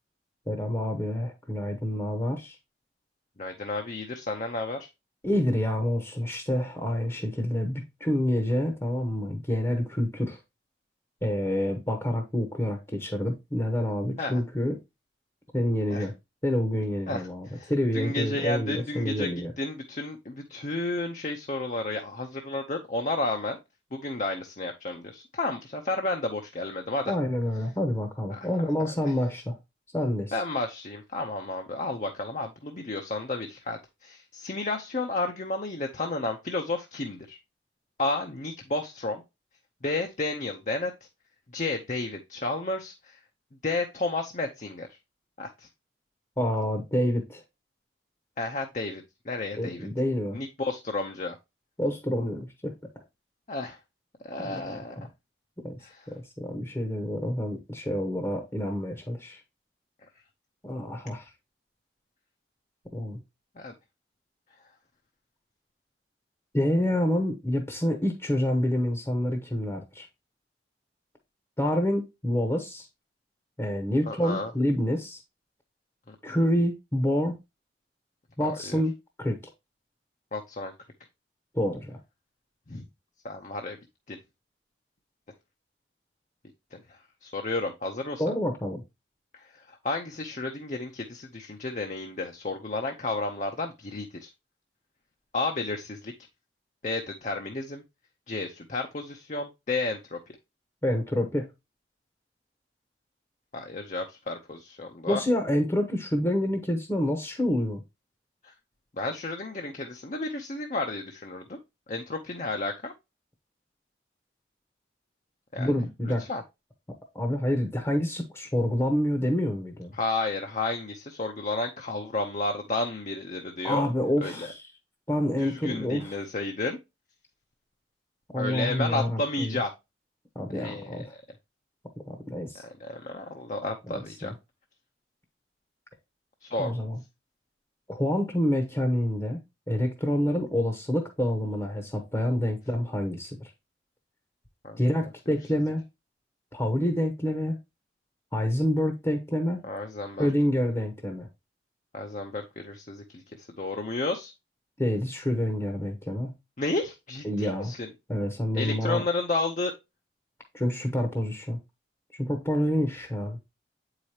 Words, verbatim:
Selam abi. Günaydın. Ne haber? Günaydın abi, iyidir, senden ne haber? İyidir ya, ne olsun işte. Aynı şekilde bütün gece, tamam mı? Genel kültür eee, bakarak ve okuyarak geçirdim. Neden abi? Heh, Çünkü seni yeneceğim. Seni bugün heh. yeneceğim abi. Trivia Dün game gece oyunda geldin, dün seni gece yeneceğim. gittin, bütün bütün şey soruları ya- hazırladın. Ona rağmen bugün de aynısını yapacağım diyorsun. Tamam, bu sefer ben de boş gelmedim, hadi. Aynen öyle. Hadi bakalım. O zaman sen başla. Sendeyiz. Ben başlayayım. Tamam abi, al bakalım. Abi bunu biliyorsan da bil, hadi. Simülasyon argümanı ile tanınan filozof kimdir? A. Nick Bostrom, B. Daniel Dennett, C. David Chalmers, D. Thomas Metzinger. Hadi. Aa, David. Aha, David. Nereye David? Değil mi? Nick Bostromcu. Ostrom'uymuş. Tüh be. Eh. Eh. Aa, neyse, neyse. Ben bir şey demiyorum. Sen şey olduğuna inanmaya çalış. Ah, ah. Evet. D N A'nın yapısını ilk çözen bilim insanları kimlerdir? Darwin, Wallace, e, Newton, Aa. Leibniz, Curie, Bohr, Hayır. Watson, Crick. Watson Crick. Doğru cevap. Sen var ya, bittin. Bittin. Soruyorum. Hazır mısın? Doğru bakalım. Hangisi Schrödinger'in kedisi düşünce deneyinde sorgulanan kavramlardan biridir? A. Belirsizlik, B. Determinizm, C. Süperpozisyon, D. Entropi. Entropi. Hayır, cevap süperpozisyonda. Nasıl ya? Entropi Schrödinger'in kedisine nasıl şey oluyor? Ben Schrödinger'in kedisinde belirsizlik var diye düşünürdüm. Entropi ne alaka? Dur Yani bir dakika. lütfen. Abi hayır, hangisi sorgulanmıyor demiyor muydu? Hayır, hangisi sorgulanan kavramlardan biridir diyor. Abi of. Öyle Ben entropi düzgün of. dinleseydin öyle Allah'ım hemen yarabbim. atlamayacaksın. Abi ya of. Ee, Allah'ım neyse. yani hemen atla- Neyse. atlamayacaksın. O Sor. zaman. Kuantum mekaniğinde elektronların olasılık dağılımına hesaplayan denklem hangisidir? Dirac denklemi, Pauli denklemi, Heisenberg denklemi, Heisenberg. Schrödinger denklemi. Heisenberg belirsizlik ilkesi, doğru muyuz? Değil, Schrödinger denklemi. Ne? Ciddi Ya, misin? evet sen de bana Elektronların dağıldığı çünkü süperpozisyon. Superpolation.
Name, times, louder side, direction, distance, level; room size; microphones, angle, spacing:
voice 1, 0.5-2.6 5.2-10.4 11.2-14.8 15.5-16.1 16.4-19.5 27.1-29.6 29.9-30.4 46.4-47.4 49.6-50.4 51.8-53.0 54.4-55.1 55.6-59.4 60.6-61.3 62.9-63.2 66.5-70.1 71.6-72.9 73.6-75.2 76.2-77.4 78.4-78.9 79.2-79.4 81.5-82.0 88.2-88.8 100.8-101.5 105.1-107.8 115.6-116.3 117.1-119.9 123.6-124.6 125.1-126.1 128.3-129.6 130.3-131.1 132.1-132.6 133.9-134.3 136.6-137.0 137.9-139.4 139.7-143.5 144.8-145.8 146.5-147.6 148.3-149.6 150.2-151.3 154.8-156.3 157.2-157.7 158.1-159.1 160.5-161.6 162.1-163.4, left 1 dB, 15° left, 0.9 m, -28 dB
voice 2, 3.4-4.9 14.2-14.4 15.9-16.1 17.1-23.6 23.9-27.1 28.3-28.5 29.0-29.1 30.3-37.4 38.0-39.2 39.8-40.9 41.5-43.2 43.6-44.9 45.4-45.7 48.4-49.9 50.3-51.4 53.5-53.8 54.2-55.1 55.8-56.0 63.6-63.7 74.1-74.5 76.1-76.4 78.4-78.8 80.3-80.7 82.7-82.8 83.2-83.8 84.1-84.2 86.7-88.2 89.3-94.3 95.3-96.1 96.8-97.8 98.3-100.2 103.5-105.2 108.4-108.5 109.0-111.6 111.9-112.9 115.5-115.7 116.0-116.4 119.9-123.9 124.2-124.5 125.4-126.8 128.4-129.7 130.5-131.1 132.6-134.3 136.4-136.7 140.2-140.4 144.6-144.8 149.6-150.3 151.9-154.3 156.6-157.9 158.5-159.7, left 2 dB, 45° left, 0.7 m, -32 dB
8.2 x 4.9 x 2.8 m
head